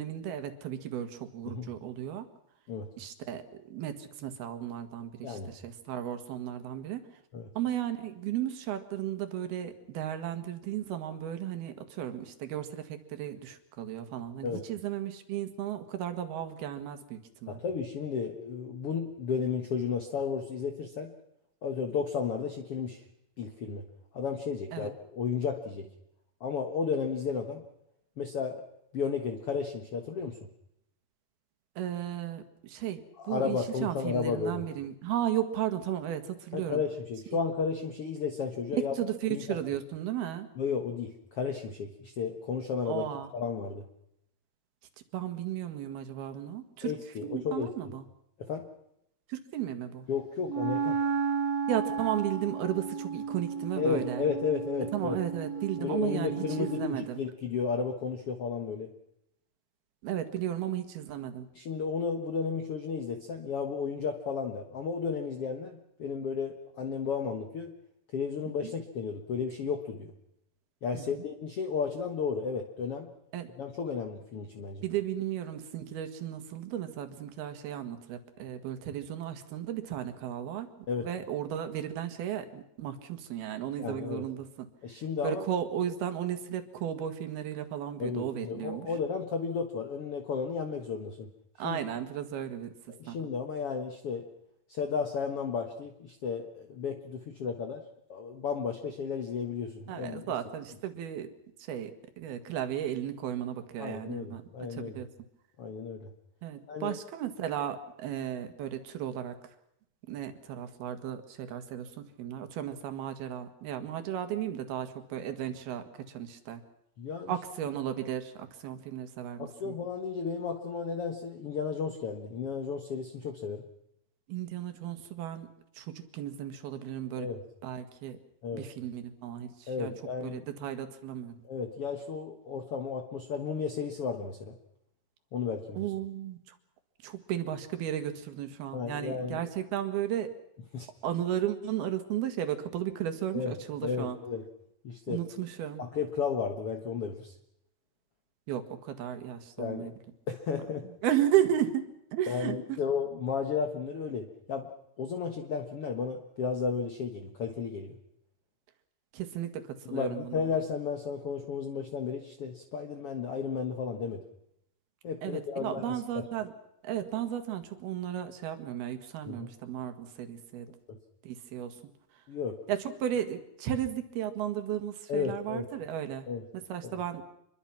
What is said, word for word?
döneminde evet tabii ki böyle çok Hı hı. vurucu oluyor. Evet. İşte Matrix mesela onlardan biri, işte Yani şey Star Wars onlardan biri. evet. Ama yani günümüz şartlarında böyle değerlendirdiğin zaman böyle hani atıyorum işte görsel efektleri düşük kalıyor falan. Hani hiç Evet. izlememiş bir insana o kadar da wow gelmez büyük Ha ihtimal. tabii şimdi e, bu dönemin çocuğuna Star Wars'u izletirsen atıyorum doksanlarda çekilmiş ilk filmi. Adam şey diyecek ya, Evet. oyuncak diyecek. Ama o dönem izleyen adam mesela bir örnek vereyim, Kara Şimşek hatırlıyor musun? Ee, şey bu Araba, Yeşilçam komutan araba filmlerinden böyle. biriyim. Ha yok pardon, tamam, evet Ha, Kara hatırlıyorum. Şimşek. Şu an Şey, Kara Şimşek'i izlesen çocuğa Back to ya the Future oyuncak. diyorsun değil mi? Yok yok, o değil. Kara Şimşek. İşte konuşan araba kit Aa, falan vardı. hiç ben bilmiyor muyum acaba bunu? Türk Eski. O filmi çok falan mı eski. bu? Efendim? Türk filmi mi bu? Yok yok, Amerikan. Ya tamam, bildim, arabası çok ikonik değil mi Evet böyle? evet evet E, evet tamam, evet. evet evet bildim Böyle ama önünde yani hiç kırmızı bir ışık izlemedim. gelip gidiyor. Araba konuşuyor falan böyle. Evet biliyorum ama hiç izlemedim. Şimdi onu bu dönemin çocuğuna izletsen ya bu oyuncak falan der. Ama o dönem izleyenler, benim böyle annem babam anlatıyor. Televizyonun Hı hı, başına kilitleniyorduk. Böyle bir şey yoktu diyor. Yani hı hı. senin dediğin şey o açıdan doğru. Evet, dönem Evet, dönem çok önemli film için bence. bir de bilmiyorum sizinkiler için nasıldı da mesela bizimkiler şeyi anlatır hep. E, böyle televizyonu açtığında bir tane kanal var Evet. ve orada verilen şeye mahkumsun, yani onu Yani izlemek evet. zorundasın. E şimdi Böyle ama ko o yüzden o nesil hep kovboy filmleriyle falan büyüdü, tabii o tabii o, o veriliyormuş. dönem tabildot var. Önüne konanı yenmek zorundasın. Şimdi Aynen, biraz öyle bir sistem. Şimdi ama yani işte Seda Sayan'dan başlayıp işte Back to the Future'a kadar bambaşka şeyler izleyebiliyorsun. Evet, Yani zaten istediğin. işte bir şey e, klavyeye elini koymana bakıyor Aynen yani, öyle. hemen Aynen öyle. açabiliyorsun. Aynen öyle. Evet, Yani başka mesela e, böyle tür olarak ne taraflarda şeyler seviyorsun, filmler? Atıyorum mesela macera, ya macera demeyeyim de daha çok böyle adventure'a kaçan işte. ya işte Aksiyon olabilir. Aksiyon filmleri sever aksiyon misin? falan deyince benim aklıma nedense Indiana Jones geldi. Indiana Jones serisini çok severim. Indiana Jones'u ben çocukken izlemiş olabilirim, böyle Evet. belki bir Evet. filmini falan, hiç yani Evet. çok Yani böyle detaylı hatırlamıyorum. evet. Ya işte o ortam, o atmosfer, Mumya serisi vardı mesela. Onu belki bilirsin. Oo, çok çok beni başka bir yere götürdün şu an. Ha, Yani yani gerçekten böyle anılarımın arasında şey, böyle kapalı bir klasörmüş, evet. açıldı şu Evet. an. Evet. İşte Unutmuşum. Akrep Kral vardı. Belki onu da bilirsin. Yok, o kadar yaşlı Yani olmayabilirim. yani işte o macera filmleri öyle. Ya o zaman çekilen filmler bana biraz daha böyle şey geliyor, kaliteli geliyor. Kesinlikle Bak katılıyorum dikkat buna. edersen ben sana konuşmamızın başından beri hiç işte Spider-Man'de, Iron Man'de falan demedim. Hep böyle Evet biraz ya, daha ben eskiler. zaten evet ben zaten çok onlara şey yapmıyorum ya, Hı yükselmiyorum, hı. işte Marvel serisi, Evet. D C olsun. Ya Yok. çok böyle çerezlik diye adlandırdığımız şeyler Evet, evet, vardır ya öyle. evet. Mesela işte Evet. ben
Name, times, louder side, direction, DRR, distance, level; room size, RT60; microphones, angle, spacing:
voice 1, 0.0-2.3 3.0-3.4 3.7-7.0 7.5-17.6 24.7-24.9 31.8-36.8 37.3-37.4 38.8-40.5 42.9-43.3 45.1-46.9 47.2-48.1 49.3-50.1 51.7-54.2 54.9-57.2 60.0-61.5 68.6-68.7 70.9-71.2 73.3-73.5 74.8-80.7 81.0-84.7 85.2-88.9 91.6-92.7 93.1-93.2 99.9-101.3 101.6-101.9 102.2-104.4 104.7-105.1 106.4-109.3 110.1-116.6 117.3-119.7 124.3-125.5 125.7-127.3 127.6-128.2 128.5-129.9 130.2-131.3 135.7-136.6 137.0-140.3 141.0-144.2 145.1-145.8 148.5-149.9 151.0-151.8 152.1-152.8 159.1-160.3 165.2-166.5 166.8-170.7 171.2-171.8 172.7-176.3 176.5-177.2, right 11 dB, 65° right, 8 dB, 3.5 m, -34 dB
voice 2, 17.5-21.1 21.6-23.0 23.4-23.8 24.1-25.9 26.4-27.6 28.2-28.6 28.9-30.4 33.2-34.6 36.5-38.9 39.3-39.6 40.6-43.0 43.3-43.8 46.8-47.9 48.4-48.7 50.1-51.0 53.7-55.2 55.8-58.9 61.5-67.7 68.1-70.1 70.8-73.1 73.6-74.8 80.9-81.1 83.8-84.2 84.8-85.4 88.0-91.3 91.6-91.8 92.9-94.2 94.7-97.8 98.1-100.3 103.8-105.0 105.6-106.1 106.7-107.0 117.0-117.3 119.4-123.7 127.2-127.4 128.4-128.7 129.7-130.4 131.4-134.6 135.3-135.8 138.7-139.5 140.7-140.9 143.3-143.5 143.8-144.4 144.8-145.2 145.8-147.3 149.6-149.9 150.3-150.9 152.3-154.7 155.0-158.0 159.8-164.2 165.0-166.3 169.3-169.5 170.9-171.0 172.3-172.6 175.1-175.6 176.3-176.4 176.8-176.9, left 6 dB, 75° left, 5 dB, 1.3 m, -33 dB
Wind instrument woodwind instrument, 50.5-57.1, right 6 dB, 90° right, 1.4 m, -33 dB
26.5 x 23.0 x 6.0 m, 0.79 s
omnidirectional pair, 5.0 m